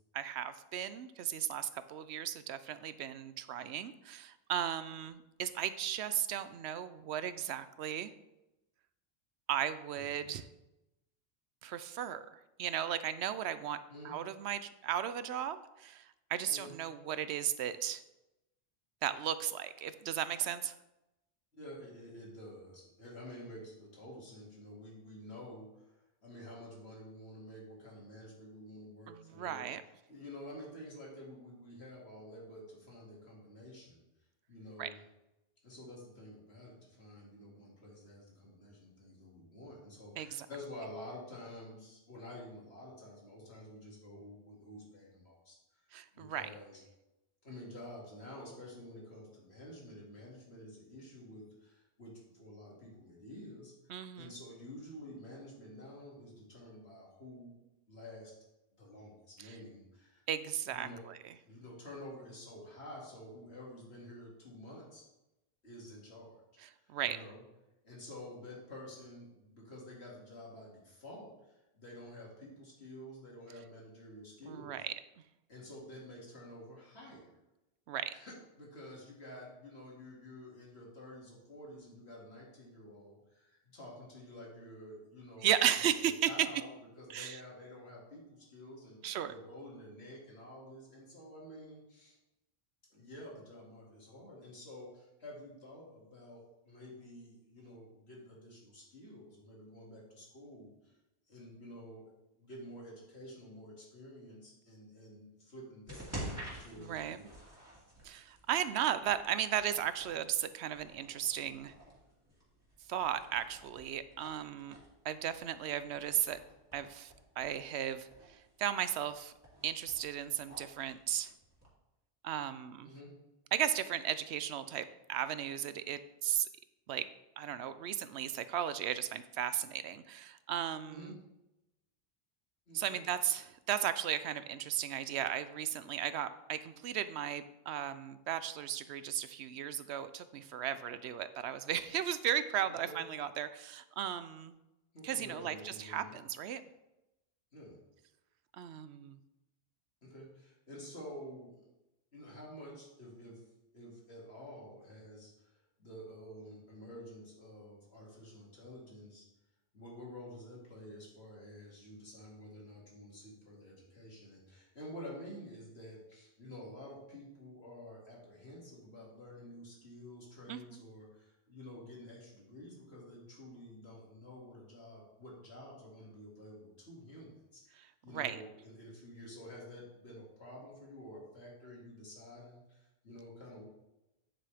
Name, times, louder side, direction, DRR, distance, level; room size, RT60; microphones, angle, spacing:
voice 1, 0.1-8.1 9.5-10.4 11.6-12.2 12.6-13.8 14.0-18.0 19.0-20.8 29.1-29.8 34.8-34.9 40.2-40.5 45.9-46.5 53.9-54.3 59.4-59.5 60.3-61.2 66.6-67.2 74.5-74.9 77.9-78.1 85.4-86.3 87.1-87.4 89.0-89.3 106.8-107.2 108.0-111.7 112.9-114.8 115.0-116.4 116.7-119.3 119.6-121.3 122.2-122.9 123.5-126.5 126.9-127.1 127.4-131.2 132.7-144.5 145.0-146.6 148.6-149.2 170.5-170.8 178.1-178.4, right 10 dB, 90° right, 13 dB, 0.9 m, -35 dB
voice 2, 9.9-10.4 13.9-14.1 16.5-16.7 21.5-25.9 26.2-29.7 30.1-34.0 34.5-35.0 35.6-45.8 46.1-46.8 47.4-57.6 57.9-58.3 58.8-60.2 60.7-61.0 61.5-65.0 65.6-66.4 66.7-67.4 67.8-74.8 75.5-77.4 78.1-85.6 86.0-92.2 92.9-100.9 101.3-107.4 122.8-123.1 130.9-131.1 132.7-133.0 142.6-143.0 144.9-146.2 147.5-147.8 150.0-151.6 152.1-153.4 153.7-159.2 159.7-183.6, left 1 dB, 85° left, -4 dB, 2.8 m, -50 dB
sound 1, 105.9-121.7, right 1 dB, 15° right, 2.4 m, -50 dB
9.3 x 7.2 x 3.5 m, 0.94 s
omnidirectional pair, 1.1 m